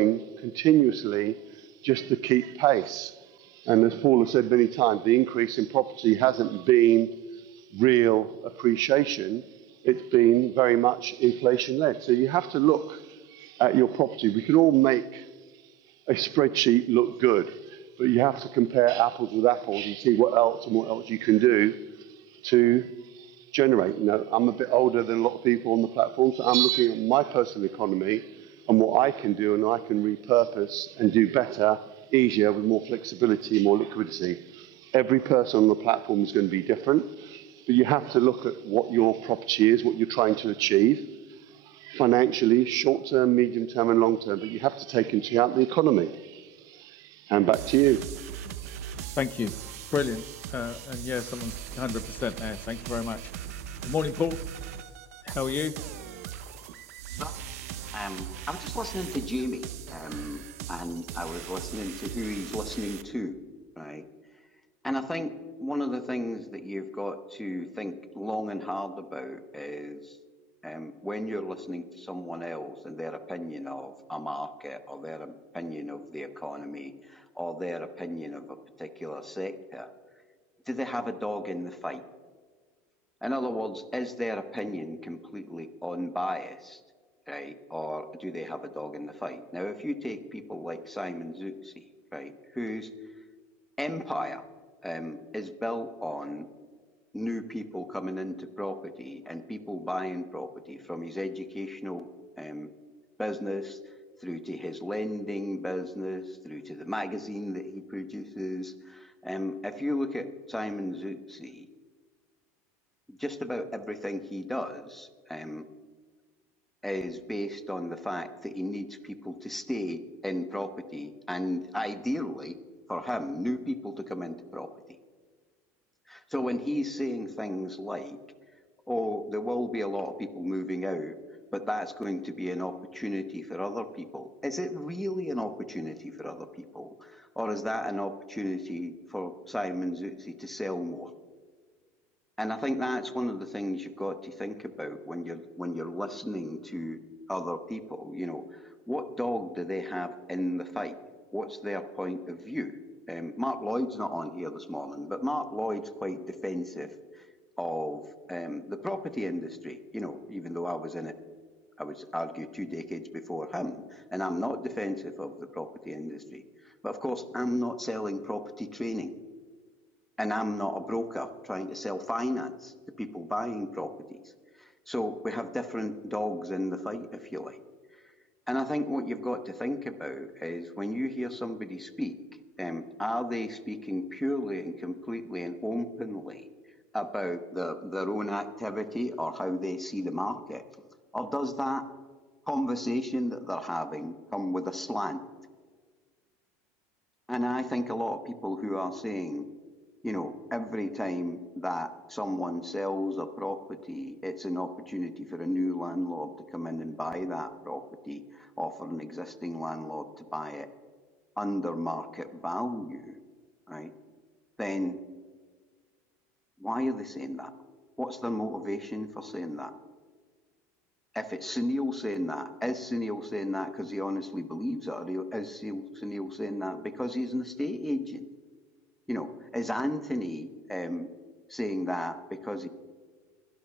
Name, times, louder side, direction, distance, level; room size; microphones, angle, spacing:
voice 1, 0.0-1.3 1.8-3.1 3.6-7.1 7.7-9.4 9.8-13.0 13.4-15.2 16.1-17.6 18.0-21.8 22.4-22.9 23.5-28.3 28.7-31.9 32.1-34.4 34.9-41.0 41.8-46.2 47.3-48.0, right 15 dB, 50° right, 0.4 m, -23 dB
sound 1, 47.5-63.0, right 9 dB, 90° right, 0.6 m, -39 dB
voice 2, 49.1-49.5 49.9-50.2 50.5-53.2 53.8-54.4 55.2-55.7, left 6 dB, 25° left, 0.5 m, -30 dB
voice 3, 57.9-59.6 59.9-60.4 60.7-63.4 63.8-64.0 64.8-65.3 65.6-70.2 70.6-79.9 80.7-82.0 83.2-86.8 87.3-91.7 92.1-92.9 93.8-94.4 94.8-96.5 97.1-102.1 102.4-102.7 103.2-103.8 104.2-111.7 113.1-115.6 116.8-122.6 122.9-124.7 126.1-128.2 128.9-131.2 131.5-136.5 136.7-141.1 142.4-150.9 151.3-152.7 153.1-157.3 157.6-158.0 158.3-161.1 161.8-169.1 170.2-174.2 174.6-177.6 178.5-182.1 182.6-186.5 186.9-190.6 191.1-191.8 192.5-195.2 197.3-199.5 200.0-210.7 211.4-213.2 213.7-213.9 214.6-215.0 216.6-217.5 218.0-219.7 221.1-228.2 229.1-231.1 231.5-232.7, left 1 dB, 5° left, 1.0 m, -34 dB
23.5 x 11.5 x 2.3 m
supercardioid pair, 120°, 8 cm